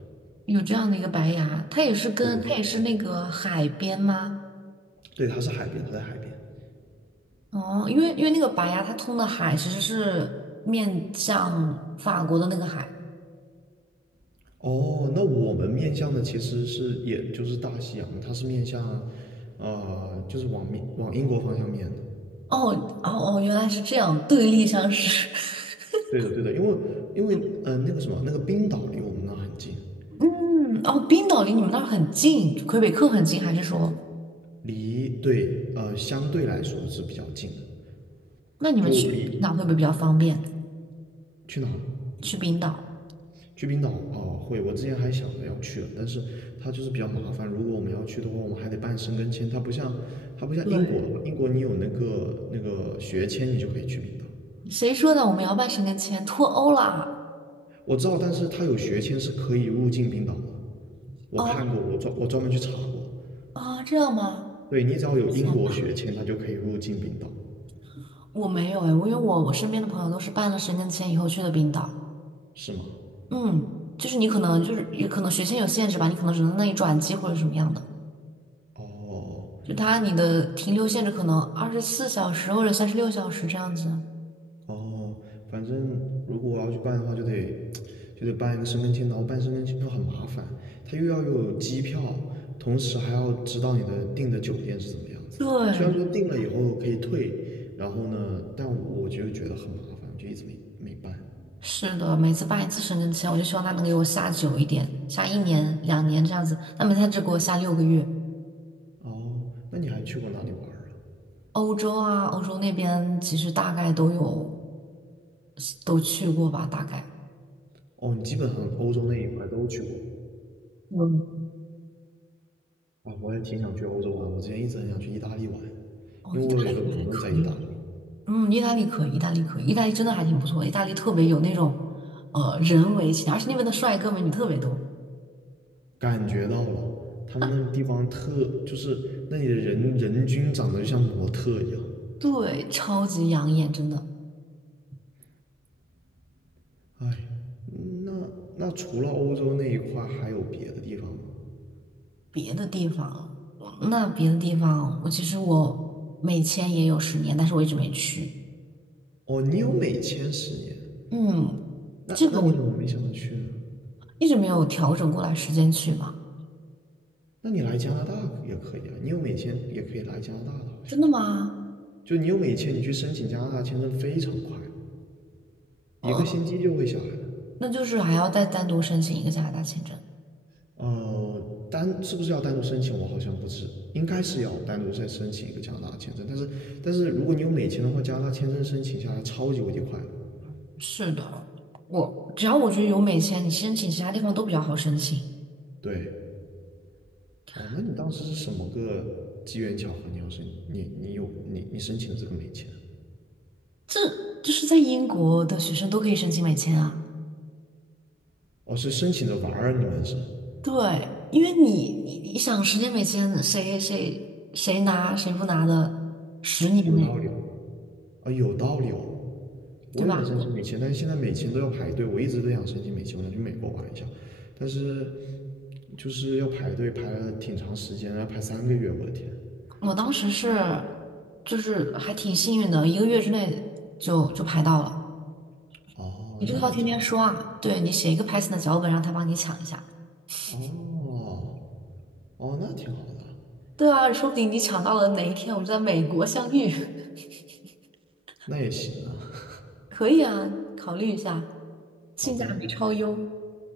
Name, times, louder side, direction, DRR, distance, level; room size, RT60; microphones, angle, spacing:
voice 1, 0.5-4.4 7.5-10.3 10.7-12.9 22.5-26.1 30.1-34.0 38.6-39.0 39.4-40.5 42.2-42.8 50.6-50.9 54.6-57.1 61.1-61.6 63.6-64.4 65.5-65.8 67.9-68.1 68.3-71.9 73.3-73.7 74.0-77.8 79.7-84.0 95.4-95.9 101.6-108.1 111.5-114.6 115.6-117.1 120.9-121.3 126.2-126.5 126.9-127.7 128.3-131.8 132.3-134.8 137.4-137.5 142.2-144.1 152.3-153.2 153.6-155.8 156.2-158.3 161.1-161.6 162.1-162.6 164.2-166.2 170.9-171.5 176.0-176.3 177.6-180.0 190.4-191.4 191.9-195.2 197.5-197.8 203.9-207.0 210.6-214.2 214.5-215.9 216.4-217.1 220.0-220.2 229.8-230.9 231.5-233.6 234.0-235.0 236.4-239.8 240.3-240.5 243.8-246.9 247.3-247.4 249.9-251.5 252.2-253.3, right 1 dB, 30° right, 10 dB, 1.2 m, -24 dB
voice 2, 5.2-6.3 14.6-22.0 26.1-29.8 34.6-37.6 38.8-39.3 41.5-41.9 43.6-54.3 57.9-60.5 61.3-63.1 64.7-67.4 72.6-72.9 78.8-79.5 84.7-87.5 87.9-95.4 95.7-101.2 109.0-110.9 118.0-120.0 123.0-125.6 126.3-127.6 136.0-136.9 137.3-141.9 147.0-147.2 147.7-151.4 159.3-160.7 162.1-163.6 167.4-170.9 172.1-174.7 176.0-177.2 180.8-190.1 195.8-196.1 197.5-199.1 199.5-202.7 208.7-210.3 216.9-217.3 218.2-219.1 219.9-225.1 225.9-229.3 236.0-236.7 240.5-241.5 242.4-243.3 248.5-249.6 252.2-252.6, right 1 dB, 55° right, 4 dB, 2.5 m, -28 dB
26.5 x 24.0 x 6.8 m, 2.1 s
head